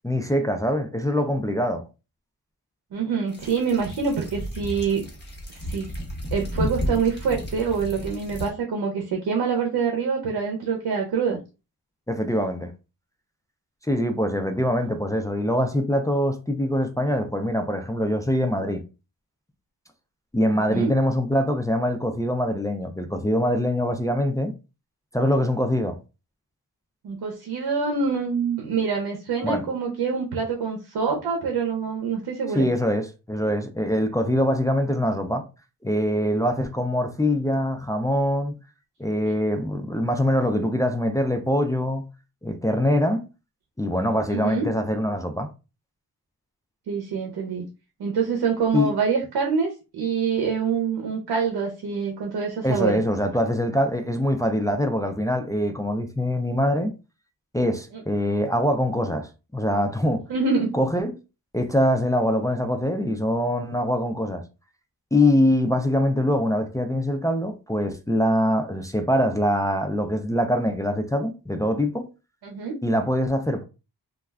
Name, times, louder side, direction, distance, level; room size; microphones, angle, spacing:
voice 1, 0.0-1.8 12.1-12.7 13.9-18.8 20.3-24.5 25.1-26.0 29.4-29.6 32.6-35.4 35.8-38.6 39.0-42.1 42.4-43.2 43.8-45.5 48.7-48.9 52.6-56.9 57.5-60.2 60.7-61.1 61.5-64.4 65.1-72.1 72.8-73.6, left 1 dB, 10° left, 0.3 m, -23 dB
voice 2, 2.9-5.0 5.5-5.9 6.3-11.4 20.5-20.9 27.0-32.7 44.3-44.7 46.9-47.6 48.0-53.0 57.9-58.0 60.3-60.7 72.4-72.8, right 5 dB, 90° right, 0.7 m, -25 dB
sound 1, 3.3-8.5, equal, 25° left, 1.1 m, -32 dB
2.3 x 2.2 x 3.3 m
wide cardioid pair, 95°, 39 cm